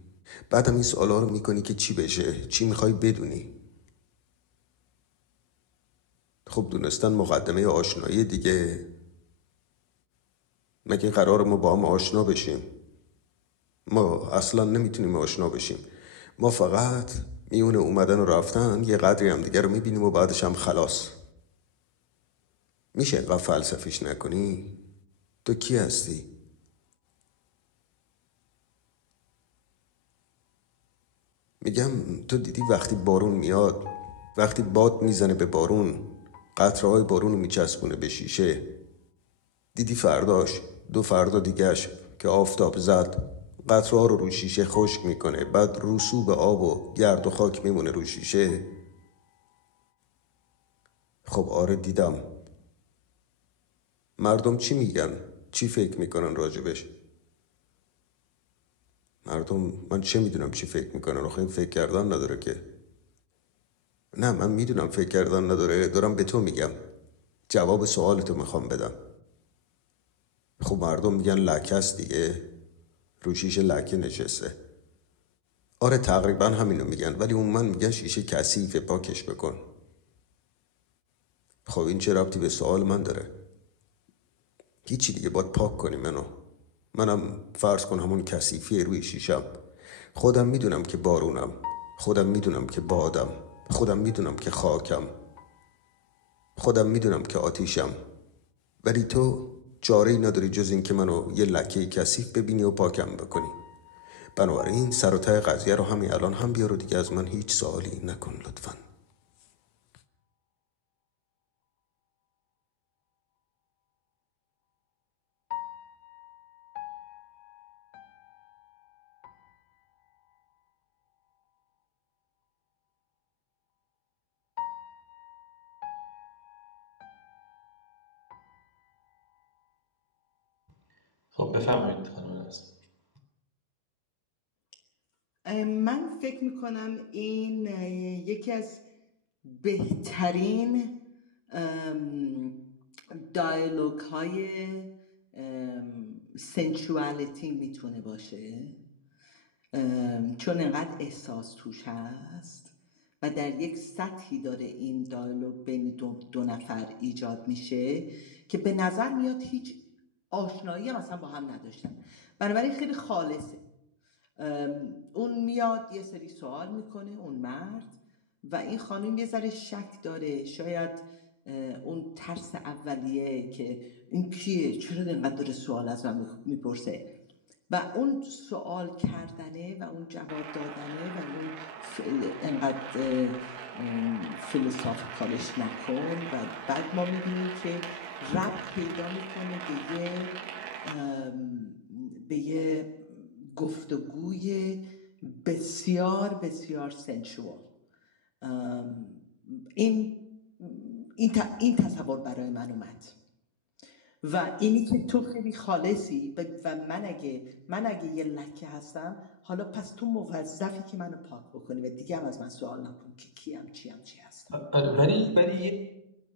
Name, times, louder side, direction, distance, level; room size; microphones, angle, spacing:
voice 1, 0.3-3.4 6.5-8.8 10.9-12.6 13.9-17.2 17.5-21.1 22.9-24.6 25.5-26.2 31.6-36.0 36.3-38.6 39.8-40.6 40.9-41.9 42.2-43.1 43.6-48.6 51.3-52.2 54.2-55.2 55.5-56.8 59.3-62.6 64.1-66.7 67.5-68.9 70.6-72.4 73.2-74.5 75.8-79.6 81.7-83.3 84.9-86.3 86.9-89.4 89.8-95.1 95.4-95.5 96.6-98.0 98.8-99.4 99.8-108.8 115.5-116.4 116.8-117.7 117.9-118.1 119.2-119.3 124.6-125.4 125.8-126.7 127.0-127.1 128.3-128.4, left 11 dB, 85° left, 3.5 m, -25 dB
voice 2, 131.3-132.6 214.5-215.7, left 1 dB, 5° right, 1.8 m, -25 dB
voice 3, 135.4-138.8 139.4-140.9 141.5-142.5 143.1-144.9 145.4-148.7 149.2-149.4 149.7-152.6 153.2-159.8 160.3-163.5 164.4-167.8 168.4-170.9 171.5-177.0 177.7-190.4 190.8-195.0 195.2-197.6 198.4-199.2 199.5-200.1 200.6-203.1 203.8-207.4 207.7-209.2 209.4-214.0, left 7 dB, 70° left, 1.9 m, -32 dB
sound 1, 180.3-190.9, right 8 dB, 90° right, 4.3 m, -41 dB
23.5 x 20.0 x 6.1 m
omnidirectional pair, 5.3 m